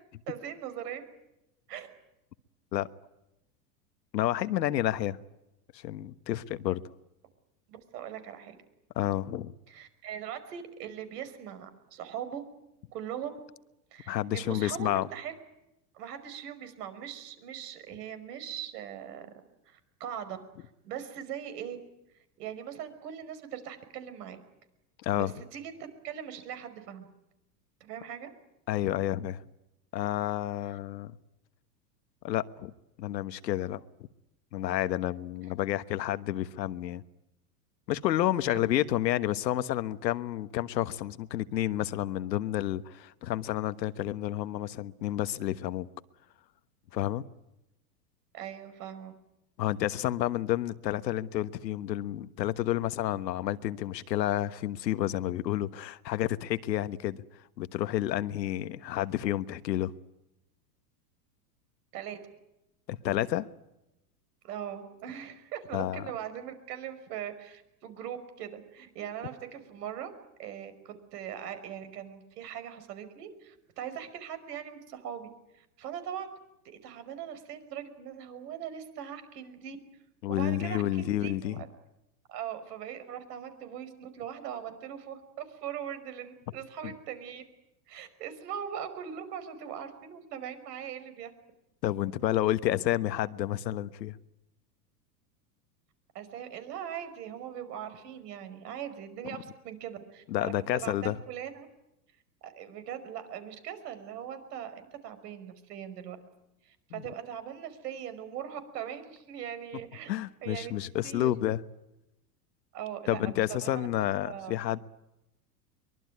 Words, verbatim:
ازاي النظرية؟ لا. انا وحيد من انهي ناحية عشان تفرق برضه. بص اقول لك على حاجة. اه. يعني دلوقتي اللي بيسمع صحابه كلهم محدش بيبقوا فيهم صحابه بيسمعه. مرتاحين. محدش فيهم بيسمعه. مش مش هي مش آه، قاعدة. بس زي ايه؟ يعني مثلا كل الناس بترتاح تتكلم معاك، بس اه. تيجي انت تتكلم مش هتلاقي حد فاهمك. انت فاهم حاجة؟ ايوه ايوه فاهم. آه. لا انا مش كده، لا. انا عادي، انا لما باجي احكي لحد بيفهمني يعني. مش كلهم، مش اغلبيتهم يعني، بس هو مثلا كم كم شخص، بس ممكن اتنين مثلا من ضمن ال- الخمسه اللي انا قلت لك عليهم دول، هم مثلا اتنين بس اللي يفهموك. فاهمه؟ ايوه فاهمة. هو انت اساسا بقى من ضمن الثلاثه اللي انت قلت فيهم دول، الثلاثه دول مثلا لو عملت انت مشكله في مصيبه زي ما بيقولوا، حاجه تتحكي يعني كده، بتروحي لانهي حد فيهم تحكي له؟ تلاتة. الثلاثه؟ اه. احنا ممكن نبقى آه. عايزين نتكلم في في جروب كده. يعني انا افتكر في مره آه، كنت ع- يعني كان في حاجه حصلت لي، كنت عايزه احكي لحد يعني من صحابي. فانا طبعا كنت تعبانه نفسيا لدرجه ان انا هو انا لسه هحكي لدي وبعد كده والدي احكي والدي لدي. والدي. اه فبقيت رحت عملت فويس نوت لواحده وعملت له فورورد لاصحابي التانيين. اسمعوا بقى كلكم عشان تبقوا عارفين ومتابعين معايا ايه اللي بيحصل. طب وانت بقى لو قلتي اسامي حد مثلا فيها؟ أسامي لا عادي، هما بيبقوا عارفين يعني، عادي الدنيا أبسط من كده. ده أنا ده كنت كسل بعتها ده. لفلانة. بجد لا مش كسل، اللي هو أنت أنت تعبان نفسيا دلوقتي، فتبقى تعبان نفسيا ومرهق كمان. يعني مش يعني مش اسلوب كتير. ده. اه طب لا انت بتبقى اساسا، فعلا آه، في بتبقى. حد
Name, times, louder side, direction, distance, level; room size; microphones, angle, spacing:
voice 1, 0.3-1.0 1.7-1.9 7.7-8.6 9.7-12.4 12.9-13.4 13.9-15.4 15.9-19.3 19.7-21.8 22.4-24.4 25.1-27.1 27.8-28.3 38.5-38.6 48.3-49.1 61.9-62.2 64.4-70.1 70.4-75.3 75.5-76.3 76.7-79.8 80.3-81.6 82.3-87.4 87.9-91.3 96.1-101.7 102.4-106.2 106.6-110.1 110.4-110.7 111.0-111.3 112.7-113.9 114.2-114.6, right 9 dB, 70° right, 5.4 m, -40 dB
voice 2, 4.1-5.2 5.7-6.8 8.9-9.5 14.1-15.1 25.0-25.3 28.7-29.4 29.9-31.1 32.2-32.7 33.0-33.8 34.5-37.0 37.9-45.9 46.9-47.2 49.6-57.2 57.6-59.9 62.9-63.5 65.7-66.0 80.2-81.6 86.8-86.9 91.8-94.2 100.3-101.2 106.9-107.0 110.1-111.6 113.1-114.8, left 13 dB, 85° left, 1.4 m, -30 dB
23.5 x 22.5 x 9.6 m
hypercardioid pair, 120°, 49 cm